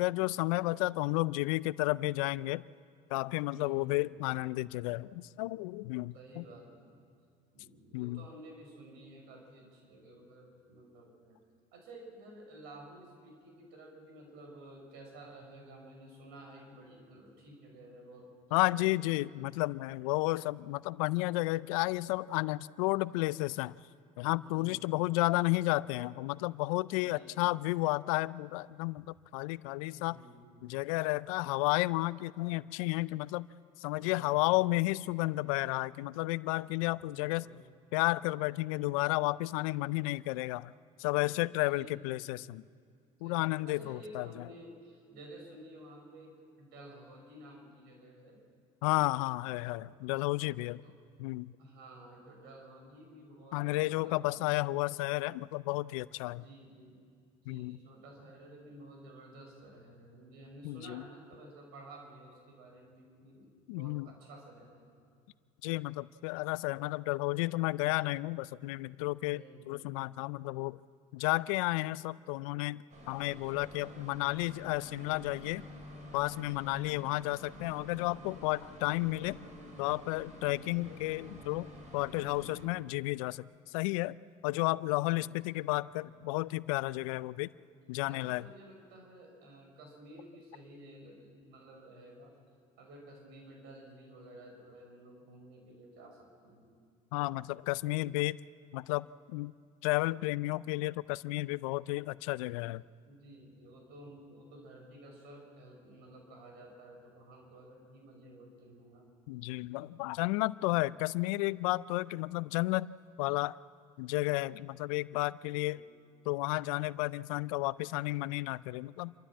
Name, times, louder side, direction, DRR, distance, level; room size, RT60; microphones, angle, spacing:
voice 1, 0.0-2.6 3.1-6.4 7.9-8.2 18.5-23.8 24.2-30.2 30.6-33.5 33.8-37.6 37.9-40.7 41.0-42.6 43.2-44.3 48.8-50.8 51.2-51.5 53.5-56.4 57.5-57.8 60.6-61.0 63.7-64.1 65.6-70.8 71.1-75.6 76.1-79.4 79.8-81.7 81.9-84.2 84.4-87.5 87.9-88.5 97.1-98.4 98.7-99.5 99.8-102.8 109.3-112.9 113.2-113.5 114.0-115.8 116.3-119.1, left 20 dB, 85° left, 20 dB, 0.4 m, -32 dB
voice 2, 3.5-4.3 6.1-7.0 7.5-11.4 11.7-18.3 18.6-19.3 24.3-25.4 26.9-27.5 29.9-30.8 33.9-34.7 37.1-37.7 41.6-42.5 43.2-48.4 49.3-49.4 50.3-51.0 51.6-54.5 56.3-57.0 57.4-64.9 69.2-69.9 73.2-74.1 76.6-77.2 84.6-85.3 87.7-92.3 92.8-96.7 103.1-109.1 115.7-115.9, right 1 dB, 75° right, 1 dB, 5.9 m, -53 dB
sound 1, 72.9-82.7, left 1 dB, 45° right, 4.5 m, -49 dB
28.5 x 13.5 x 7.4 m, 2.1 s
hypercardioid pair, 70°, 17 cm